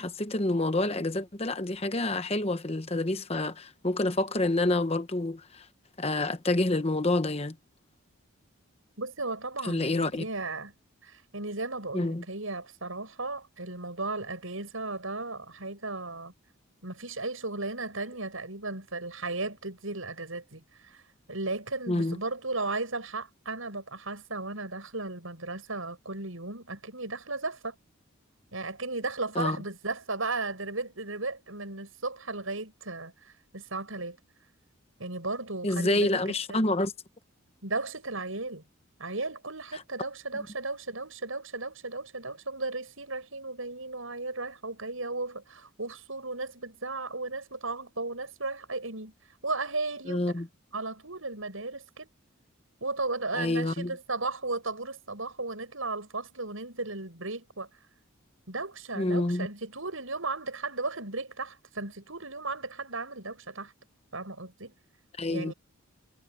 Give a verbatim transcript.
حسيت إنه موضوع الأجازات ده لأ، دي حاجة حلوة في التدريس، فممكن أفكر إن أنا برضو آه، أتجه للموضوع ده يعني. بصي هو طبعا ولا إيه رأيك؟ هي يعني زي ما مم. بقولك، هي بصراحة الموضوع الأجازة ده حاجة مفيش أي شغلانة تانية تقريبا في الحياة بتدي الأجازات دي. لكن بس مم. برضو لو عايزة الحق أنا ببقى حاسة وأنا داخلة المدرسة كل يوم أكني داخلة زفة. يعني أكني داخلة فرح اه. بالزفة بقى، دربت دربت من الصبح لغاية الساعة تلاتة. يعني برضو خلي ازاي؟ لا، بالك، مش فاهمة قصدي. دوشة العيال، عيال كل حتة دوشة دوشة دوشة دوشة دوشة دوشة دوشة دوشة، مدرسين رايحين وجايين وعيال رايحة وجاية وف- وفصول وناس بتزعق وناس متعاقبة وناس رايحة يعني، وأهالي وبتاع. مم. على طول المدارس كده. وطب ايوه. نشيد الصباح وطابور الصباح ونطلع الفصل وننزل البريك و... دوشة دوشة. مم. انت طول اليوم عندك حد واخد بريك تحت، فانت طول اليوم عندك حد عامل دوشة تحت. فاهمة قصدي؟ ايوه. يعني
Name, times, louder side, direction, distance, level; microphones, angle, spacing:
voice 1, 0.0-5.7 6.0-7.6 9.6-10.2 11.9-12.2 21.9-22.2 29.3-29.6 35.6-36.9 50.1-50.5 53.3-53.9 59.0-59.5 65.2-65.5, left 2 dB, 30° left, 1.0 m, -28 dB
voice 2, 9.0-10.7 11.0-16.3 16.8-21.0 21.3-27.8 28.5-34.2 35.0-36.6 37.6-38.6 39.0-49.1 49.4-50.4 50.7-52.1 52.8-57.7 58.5-63.7 64.1-64.7 65.3-65.5, right 3 dB, 70° right, 7.2 m, -35 dB
head